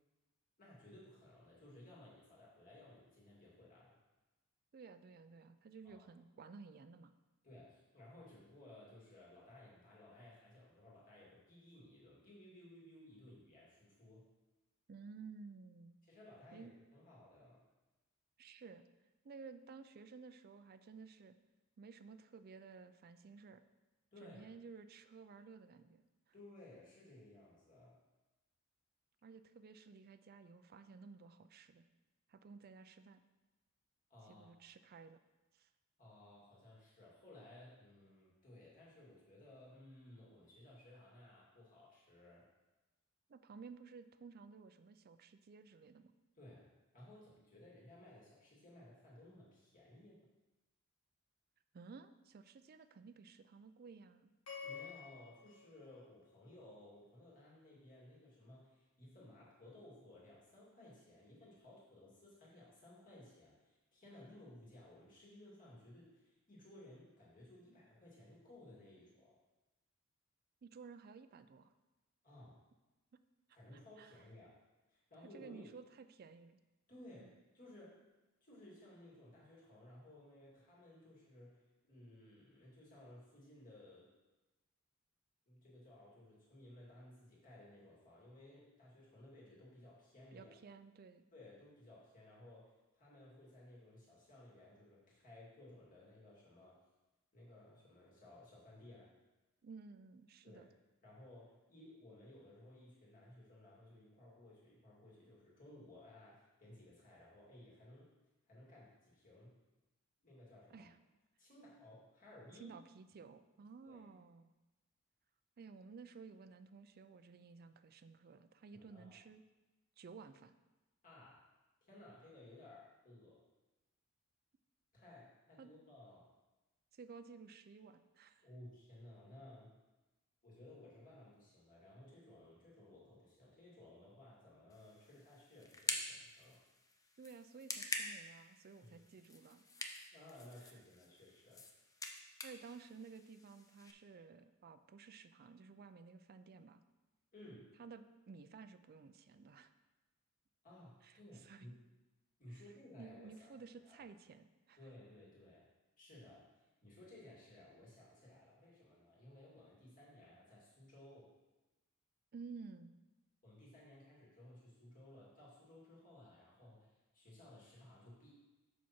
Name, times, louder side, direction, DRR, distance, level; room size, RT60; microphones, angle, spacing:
voice 1, 0.6-4.0 5.8-6.1 7.4-14.2 16.0-17.6 24.1-24.5 26.3-28.0 34.1-34.5 36.0-42.5 46.3-46.7 46.9-50.2 54.6-69.4 72.2-72.6 73.5-74.6 74.9-75.7 76.9-77.9 78.4-84.1 85.5-90.5 91.3-96.8 97.3-99.1 100.4-100.7 101.0-108.1 108.5-109.5 110.2-110.8 111.4-112.8 113.8-114.0 118.7-119.2 121.0-121.4 121.9-123.4 124.9-126.3 128.4-129.7 130.4-136.6 138.8-138.9 140.1-141.6 147.3-147.7 150.6-151.7 152.4-153.5 153.8-154.1 154.8-155.6 156.0-161.3 163.4-168.3, left 1 dB, 40° left, -6 dB, 2.4 m, -58 dB
voice 2, 4.7-7.1 14.9-15.9 16.5-16.7 18.4-18.8 19.2-21.3 21.8-23.6 24.2-26.3 29.2-31.8 32.3-33.2 34.3-35.2 35.5-35.7 43.3-46.1 51.7-54.3 70.6-71.7 74.0-74.1 75.3-76.6 77.2-77.3 90.3-91.2 99.6-100.7 110.7-111.0 112.6-114.5 115.6-119.4 120.0-120.5 125.6-125.7 126.9-128.5 137.2-140.0 142.4-146.8 147.8-149.7 151.0-151.7 152.5-152.6 153.0-154.8 162.3-162.9, right 5 dB, 45° right, 11 dB, 0.4 m, -55 dB
sound 1, 54.5-56.8, left 6 dB, 75° left, 1.7 m, -52 dB
sound 2, 134.7-143.9, left 3 dB, 15° left, 0.5 m, -47 dB
7.4 x 5.9 x 4.3 m, 1.1 s
head